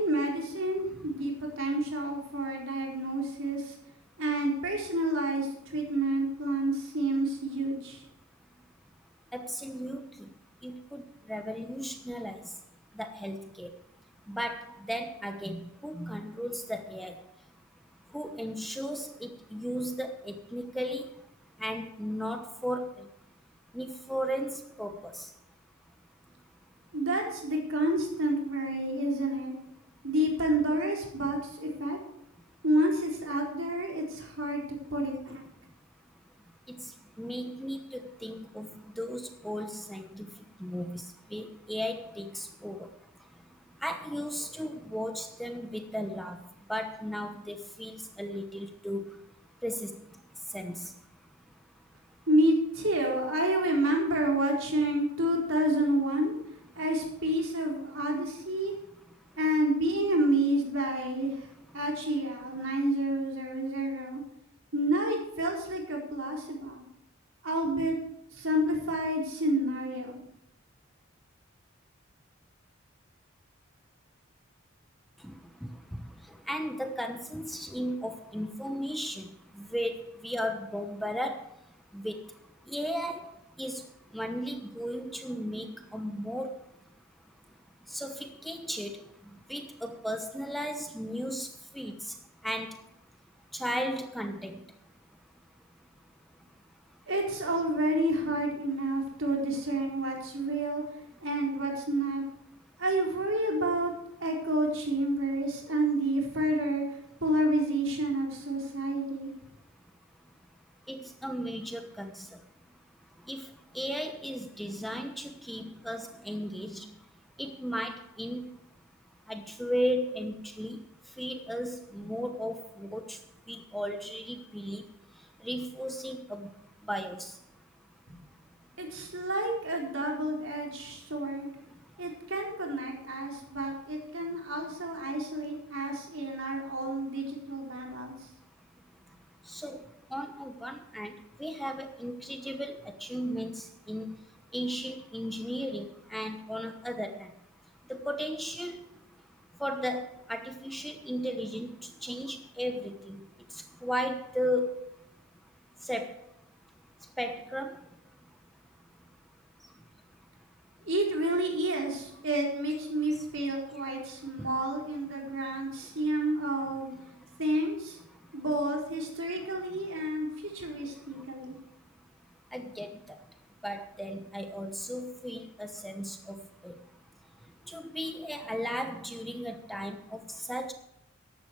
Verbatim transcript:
Medicine, the potential for diagnosis and personalized treatment plans seems huge. Absolutely, it could revolutionize the healthcare. But then again, who controls the A I? Who ensures it used ethnically and not for nefarious purpose? That's the constant worry, isn't it? The Pandora's box effect. Once it's out there, it's hard to put it back. It's make me to think of those old scientific movies where A I takes over. I used to watch them with a laugh, but now they feels a little too precise. Me too. I remember watching two thousand one A Space of Odyssey and being amazed by H L nine thousand. Now it feels like a plausible, albeit simplified scenario. And the constant stream of information where we are bombarded with A I is only going to make a more sophisticated with a personalized news feeds and child content. It's already hard enough to discern what's real and what's not. I worry about echo chambers and the further polarization of society. It's a major concern. If A I is designed to keep us engaged, it might inadvertently feed us more of what we already believe, reinforcing a bias. It's like a double edged sword. It can connect us, but it can also isolate us in our own digital bubbles. So, on a one hand, we have a incredible achievements in ancient engineering, and on the other hand, the potential for the artificial intelligence to change everything. It's quite the sep- spectrum. It really is. It makes me feel quite small in the grand scheme of things, both historically and futuristically. I get that, but then I also feel a sense of it. To be alive during a time of such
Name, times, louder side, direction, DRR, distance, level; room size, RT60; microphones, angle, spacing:
voice 1, 0.0-3.8 4.2-8.0 26.9-29.5 30.0-32.0 32.6-35.4 52.3-56.4 56.7-58.8 59.4-61.5 61.7-64.2 64.7-66.8 67.4-68.0 68.3-70.2 97.1-100.8 101.2-102.2 102.8-103.9 104.2-106.8 107.2-109.3 128.1-128.2 128.8-131.5 132.0-138.2 160.8-166.9 167.4-168.0 168.3-171.6, right 1 dB, 75° right, 0 dB, 4.5 m, -29 dB
voice 2, 9.3-10.3 10.6-12.5 13.0-13.7 14.3-17.2 18.1-21.1 21.6-23.1 23.7-25.3 36.7-36.9 37.2-38.7 38.9-40.3 40.6-41.0 41.3-42.9 43.8-46.4 46.7-49.0 49.6-50.0 50.5-50.9 75.2-75.3 75.6-76.0 76.5-79.3 79.6-81.5 81.9-82.2 82.7-83.8 84.1-86.5 87.9-89.0 89.5-91.5 91.7-92.1 92.4-92.8 93.5-94.6 110.9-112.3 113.3-113.4 113.7-116.9 117.4-118.5 119.3-120.8 121.2-123.2 123.5-124.8 125.4-126.5 126.9-127.4 139.5-139.8 140.1-141.1 141.4-144.2 144.5-147.3 147.9-148.8 149.6-153.2 153.8-154.9 155.9-156.1 157.2-157.8 164.4-164.5 172.5-173.2 173.6-176.7 177.7-180.7, equal, ahead, 6 dB, 1.0 m, -35 dB
14.5 x 11.0 x 4.7 m, 0.77 s
head